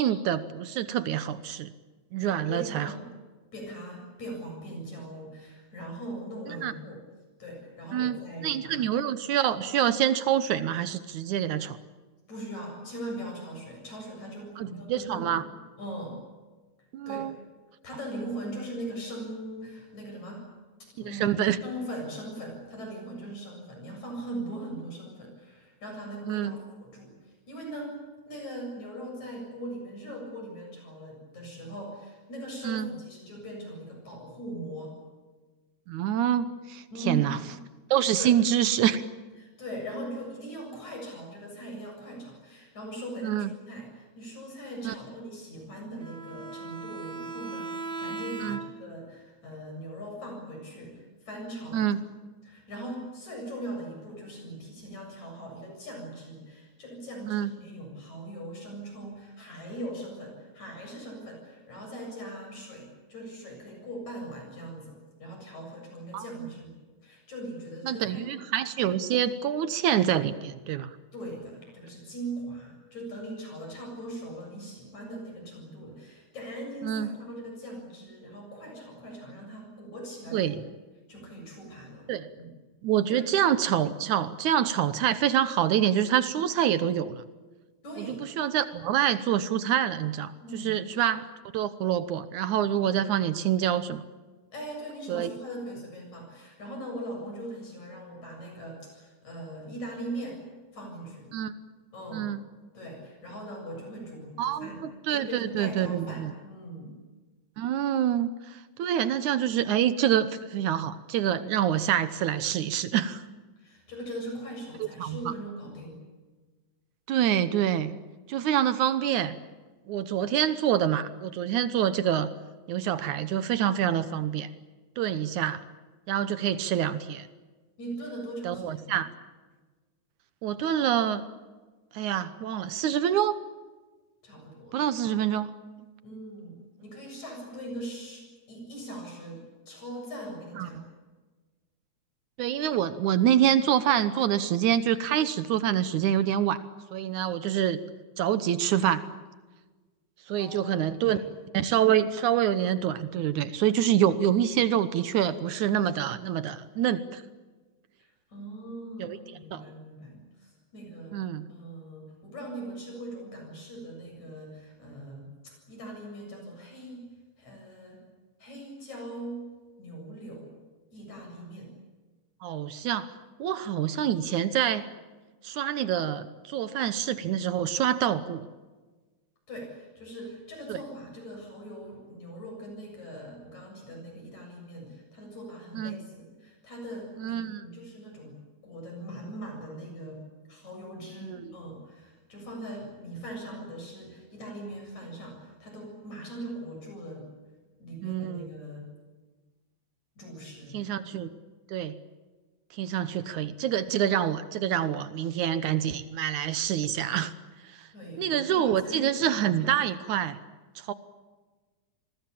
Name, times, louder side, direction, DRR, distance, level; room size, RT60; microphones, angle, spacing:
voice 1, 0.0-1.7 2.1-2.9 6.6-6.7 7.9-11.8 14.6-15.4 16.9-17.3 21.1-21.6 26.3-26.6 32.6-32.9 35.9-37.4 37.9-39.0 43.2-43.5 44.8-44.9 48.4-48.6 51.7-52.0 57.3-57.5 66.1-66.5 67.8-70.9 76.8-77.1 80.3-80.6 82.1-82.3 82.8-87.2 88.0-91.3 91.5-94.0 95.1-95.3 101.3-101.5 102.1-102.4 104.4-106.3 107.6-113.2 115.0-115.3 117.1-117.9 118.3-119.4 119.9-122.3 122.7-124.5 125.0-125.6 126.1-127.3 128.4-129.1 130.4-131.2 131.9-133.3 134.7-135.5 140.6-140.8 142.4-146.6 146.9-147.8 148.2-149.0 150.3-151.2 151.5-157.2 159.0-159.2 159.5-159.7 161.1-161.5 172.4-174.8 175.4-178.5 180.7-180.8 185.7-186.0 187.2-187.6 191.2-191.6 198.0-198.5 200.7-201.3 201.7-202.0 202.7-207.3 207.6-207.9 208.2-210.4 210.8-210.9, right 10 dB, 80° right, 13 dB, 2.5 m, -26 dB
voice 2, 2.2-3.1 3.5-7.0 7.4-8.9 12.3-15.4 15.8-16.2 17.1-17.3 17.8-20.4 20.9-21.3 21.6-27.9 28.3-34.9 36.9-37.4 38.2-38.3 39.4-51.9 52.4-68.2 71.1-80.6 81.1-82.1 82.4-82.5 83.1-83.2 87.8-88.2 90.4-90.8 94.5-100.4 100.7-101.3 101.9-102.3 102.7-107.0 113.6-116.0 127.8-129.0 134.2-134.8 136.0-140.8 150.4-151.2 158.0-161.2 161.5-167.1 167.4-168.0 168.4-169.4 169.8-170.5 170.9-171.7 179.5-188.4 188.6-190.2 190.5-197.3 197.8-198.9 200.2-200.8 207.9-209.6, right 1 dB, 70° left, 1 dB, 8.8 m, -40 dB
Bowed string instrument, 46.0-49.0, right 3 dB, 50° right, 0.7 m, -38 dB
28.5 x 21.0 x 8.7 m, 1.3 s
omnidirectional pair, 3.4 m